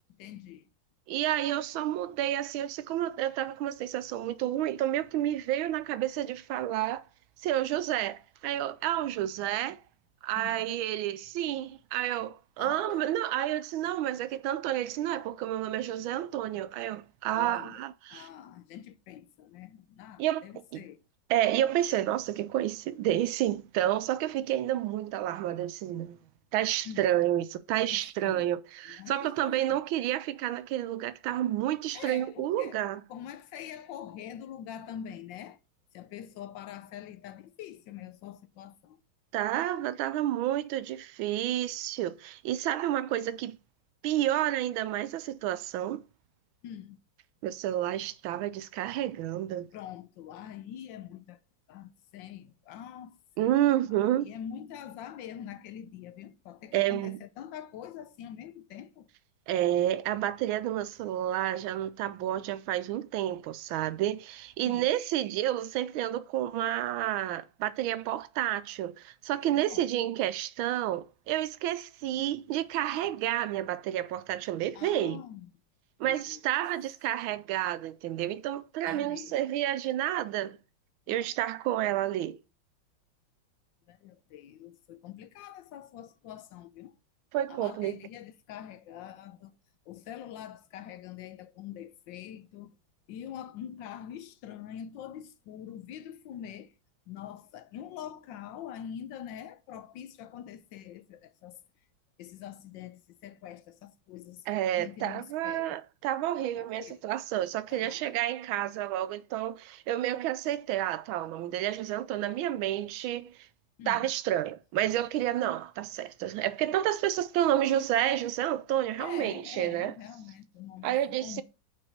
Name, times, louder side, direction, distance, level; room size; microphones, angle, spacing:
voice 1, 0.1-0.7 10.4-10.7 12.6-13.1 17.3-17.8 18.1-21.0 26.8-27.1 27.9-28.5 28.8-29.8 31.9-32.8 33.1-35.6 35.9-39.0 46.6-47.0 49.7-51.4 51.7-53.5 53.9-59.1 64.6-64.9 69.4-69.9 74.7-75.5 76.0-76.5 78.9-79.4 81.1-81.3 83.9-86.9 87.5-89.6 89.9-92.8 93.1-96.7 97.1-101.6 102.2-104.5 104.7-105.8 106.4-107.0 107.7-108.1 113.8-114.1 119.0-121.4, left 10 dB, 75° left, 1.2 m, -44 dB
voice 2, 1.1-7.0 7.4-9.8 10.2-18.3 20.2-20.4 20.7-20.8 21.3-26.2 26.5-33.0 39.3-43.6 44.0-46.0 47.4-49.7 53.4-54.3 56.7-57.2 59.5-75.2 76.0-80.6 81.1-82.4 87.3-88.0 104.5-113.4 113.9-119.9 120.8-121.4, right 12 dB, 80° right, 1.4 m, -30 dB
5.4 x 4.8 x 6.5 m
omnidirectional pair, 2.2 m